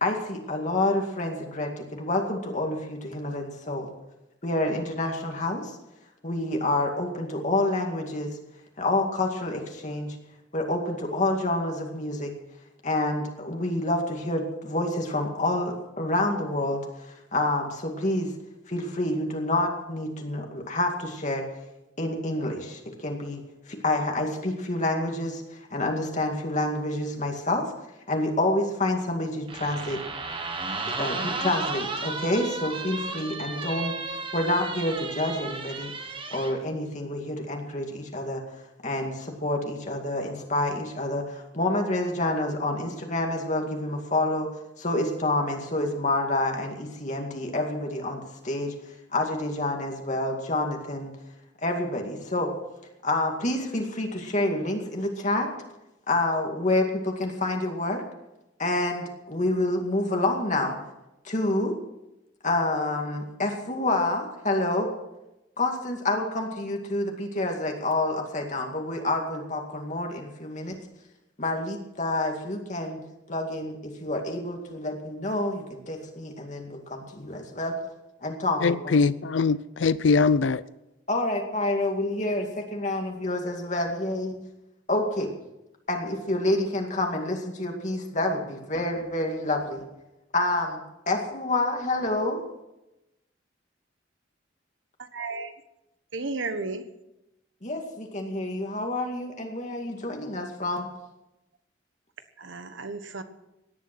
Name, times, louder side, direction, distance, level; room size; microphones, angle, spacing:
voice 1, 0.0-3.9 4.4-5.8 6.2-8.4 8.8-10.2 10.5-12.3 12.8-18.3 18.7-21.5 22.0-23.4 23.7-25.4 25.7-27.7 28.1-30.0 31.0-33.9 34.3-35.9 36.3-38.4 38.8-44.5 44.8-48.7 49.1-51.1 51.6-52.5 53.0-55.5 56.1-58.0 58.6-60.8 61.2-61.8 62.4-64.9 65.6-70.8 71.4-73.0 73.3-77.7 78.2-79.0 81.1-84.3 84.9-85.3 85.9-89.9 90.3-90.8 91.1-92.4 97.6-100.9, left 2 dB, 40° left, 2.3 m, -28 dB
Heavy Door Squeak, 29.5-36.5, right 3 dB, 30° right, 1.5 m, -34 dB
voice 2, 78.6-80.6, left 4 dB, 80° left, 0.5 m, -22 dB
voice 3, 95.1-95.5 96.1-96.9 102.4-103.2, right 3 dB, 90° right, 1.4 m, -33 dB
17.5 x 11.0 x 6.2 m
head